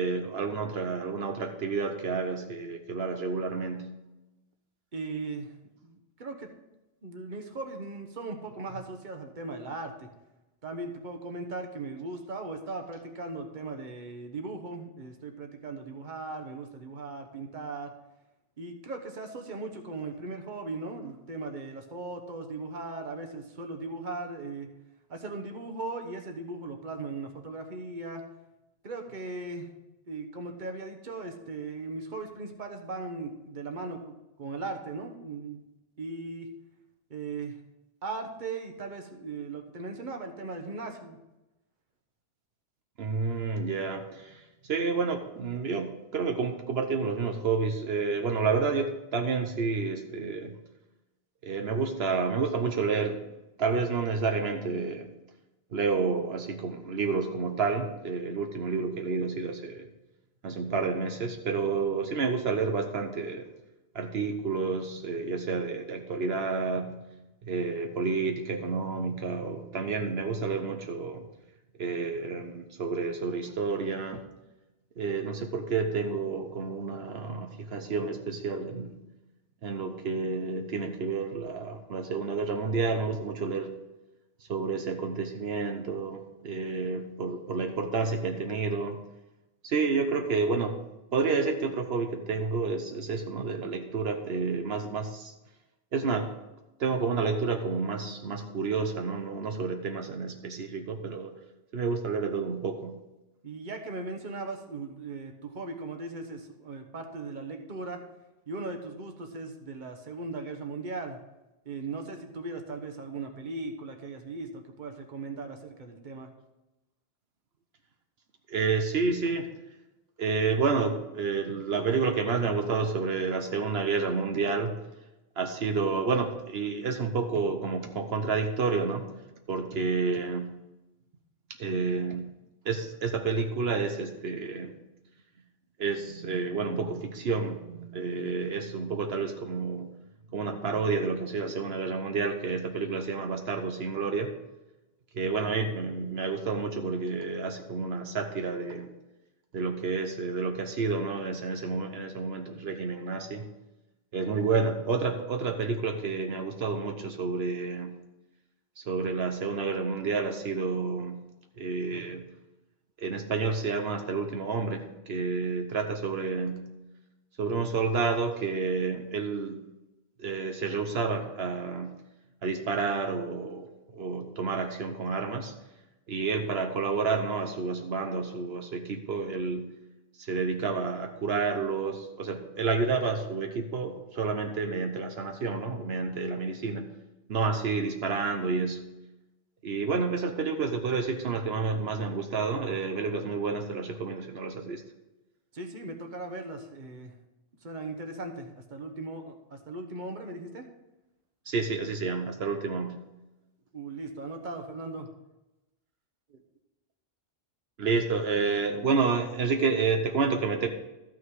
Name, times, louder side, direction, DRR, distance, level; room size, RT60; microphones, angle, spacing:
voice 1, 0.0-3.9 43.0-44.4 44.7-50.5 51.4-53.2 53.6-55.1 55.7-59.9 60.4-63.4 63.9-66.9 67.4-71.3 71.8-74.2 75.0-79.0 79.6-83.7 84.5-89.0 89.6-90.8 91.1-95.3 95.9-96.3 96.8-101.3 101.7-102.9 118.5-119.5 120.2-124.7 125.4-129.1 129.5-130.5 131.6-132.3 132.6-134.7 135.8-139.9 140.3-144.3 145.1-148.9 149.5-153.5 154.1-157.9 158.9-161.2 161.6-162.3 163.0-166.7 167.4-169.6 170.2-172.0 172.4-173.7 173.9-175.5 176.1-179.7 180.3-186.9 187.3-188.8 189.6-194.8 201.5-203.0 207.8-210.7, right 4 dB, 80° right, 5 dB, 1.1 m, -30 dB
voice 2, 4.9-5.6 5.8-6.5 7.0-10.1 10.6-17.9 18.6-24.7 25.1-28.2 28.8-29.7 30.1-35.6 36.0-36.5 37.1-37.6 38.0-41.2 103.4-108.0 108.5-111.2 111.6-116.3 195.5-197.1 197.6-200.7 203.7-205.1 206.3-206.4, right 3 dB, 50° right, 5 dB, 1.2 m, -38 dB
13.5 x 6.0 x 4.8 m, 0.98 s
omnidirectional pair, 1.0 m